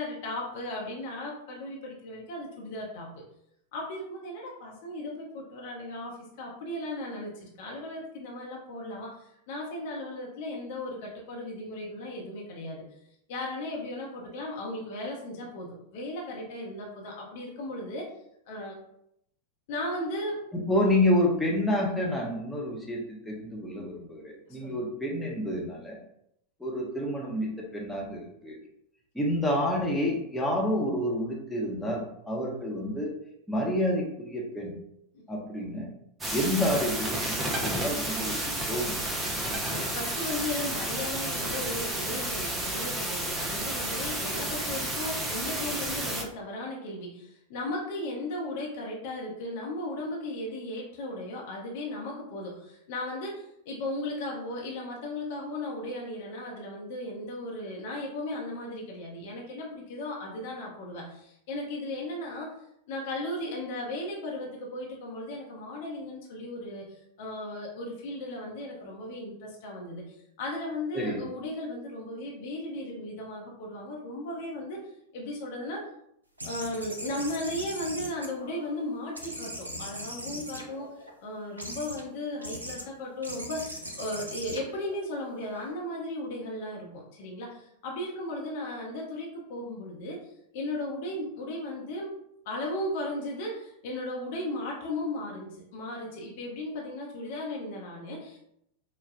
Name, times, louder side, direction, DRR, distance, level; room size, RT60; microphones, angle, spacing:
voice 1, 0.0-3.1 3.7-12.8 13.3-18.1 18.5-18.8 19.7-20.4 24.5-24.8 35.1-35.2 39.7-62.5 62.9-74.8 75.1-75.9 76.4-90.2 90.5-92.1 92.4-98.4, left 1 dB, 50° left, -2 dB, 0.8 m, -36 dB
voice 2, 20.5-26.0 26.6-28.6 29.1-33.1 33.5-34.8 35.3-35.9 36.3-38.4 38.7-39.0 70.9-71.2, left 1 dB, 5° left, -3 dB, 0.9 m, -29 dB
sound 1, 36.2-46.2, right 1 dB, 15° right, 0.6 m, -31 dB
sound 2, 76.4-78.8 79.1-81.1 81.6-82.0 82.4-82.8 83.2-85.7, equal, 80° right, 0.5 m, -40 dB
4.9 x 2.2 x 2.5 m, 0.75 s
figure-of-eight pair, 90°, 0 cm